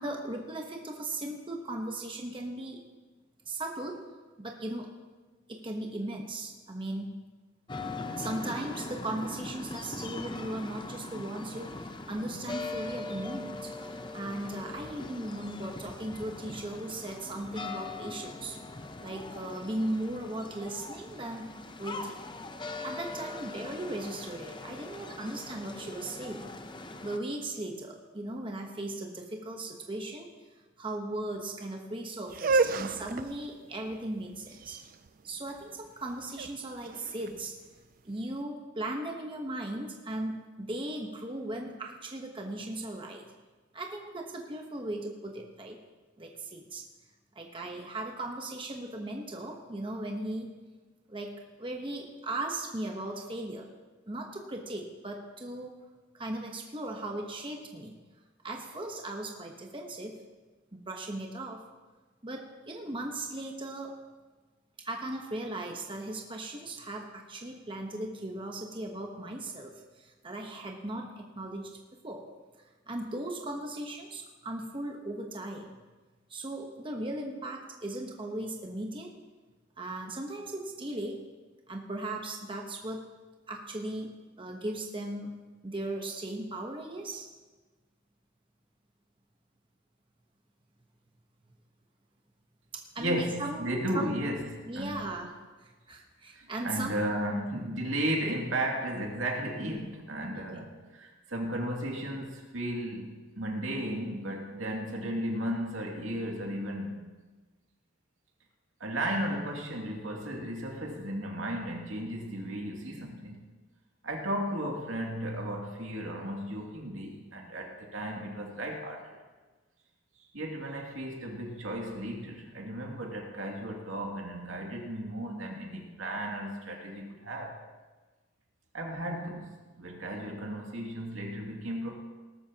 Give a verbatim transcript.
a ripple effect of a simple conversation can be subtle, but you know, it can be immense. I mean, sometimes the conversations that stay with you are not just the ones you understand fully at the moment. And uh, I even remember talking to a teacher who said something about patience, like uh, being more about listening than waiting. At that time, I barely registered it. I didn't even understand what she was saying. But weeks later, you know, when I faced a difficult situation, how words kind of resurfaced and suddenly everything made sense. So I think some conversations are like seeds. You plant them in your mind and they grow when actually the conditions are right. I think that's a beautiful way to put it, right? Like seeds. Like I had a conversation with a mentor, you know, when he, like, where he asked me about failure, not to critique, but to kind of explore how it shaped me. At first, I was quite defensive, brushing it off. But, you know, months later, I kind of realized that his questions had actually planted a curiosity about myself that I had not acknowledged before. And those conversations unfold over time. So the real impact isn't always immediate, and sometimes it's delayed, and perhaps that's what actually uh, gives them their staying power, I guess. I mean, like Yes, they some, do. some, Yes, and yeah, and and some, uh, delayed impact is exactly it. And uh, okay. some conversations feel mundane, but then suddenly months or years or even a line or a question resurfaces resurfaces in your mind and changes the way you see something. I talked to a friend about fear almost jokingly, and at the time it was lighthearted. Yet when I faced a big choice later, I remembered that casual talk and it guided me more than any plan or strategy could have. I've had those, where casual conversations later became pro-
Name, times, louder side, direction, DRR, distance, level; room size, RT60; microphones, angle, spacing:
voice 1, 0.0-2.8 3.5-4.0 4.4-4.9 5.5-7.2 8.2-21.5 21.8-22.2 22.8-26.6 27.0-30.3 30.8-34.8 35.2-37.5 38.0-43.3 43.7-45.8 46.2-46.8 47.3-50.5 51.1-53.7 54.1-55.7 56.1-57.9 58.4-60.2 60.7-61.6 62.2-64.0 64.8-71.8 72.0-72.2 72.6-75.8 76.3-79.1 79.8-81.2 81.7-83.1 83.5-85.3 85.6-87.3 92.7-93.7 93.9-94.1 94.7-95.3 95.6-97.0 99.6-99.8 100.4-100.5, right 1 dB, 25° right, 1 dB, 1.1 m, -37 dB
sound 1, 7.7-27.2, left 2 dB, 25° left, 0.7 m, -41 dB
sound 2, 32.3-38.2, right 3 dB, 45° right, 0.4 m, -33 dB
voice 2, 93.0-95.2 96.3-107.1 108.8-113.4 114.0-119.2 120.3-127.6 128.7-131.9, right 1 dB, 90° right, 0 dB, 2.4 m, -35 dB
18.5 x 13.0 x 2.9 m, 1.3 s
head